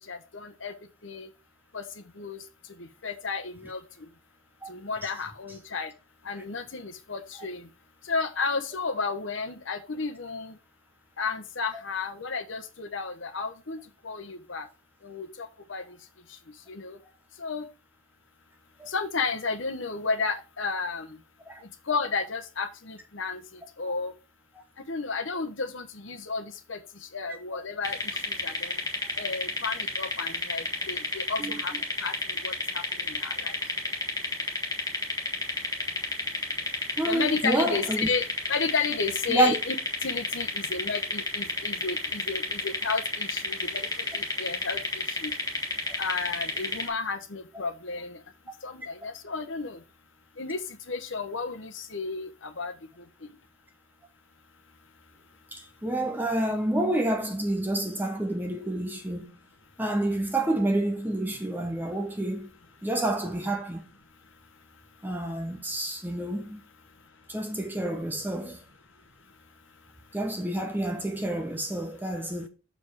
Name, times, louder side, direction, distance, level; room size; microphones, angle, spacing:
voice 1, 0.1-0.7 1.0-1.3 1.7-1.8 2.2-2.4 3.0-3.8 4.7-5.9 6.3-7.6 8.1-10.5 11.2-13.8 14.0-14.6 15.0-15.8 16.7-17.0 17.4-17.6 18.9-21.1 21.9-23.4 23.8-24.1 24.9-26.4 26.7-26.8 27.1-28.0 28.3-28.7 29.2-31.7 32.0-32.1 32.4-32.8 33.1-33.5 37.1-39.8 40.0-43.9 44.1-44.8 45.1-45.3 46.0-48.1 48.6-49.8 50.4-50.6 50.9-52.7, left 4 dB, 65° left, 1.1 m, -32 dB
sound 1, 27.8-46.9, left 3 dB, 20° left, 1.6 m, -31 dB
voice 2, 37.0-38.1 39.3-39.6 45.9-46.0 55.5-59.3 59.8-62.5 62.8-63.8 65.0-66.6 67.3-68.6 70.1-72.5, right 1 dB, 10° right, 0.8 m, -28 dB
6.7 x 5.2 x 4.6 m
head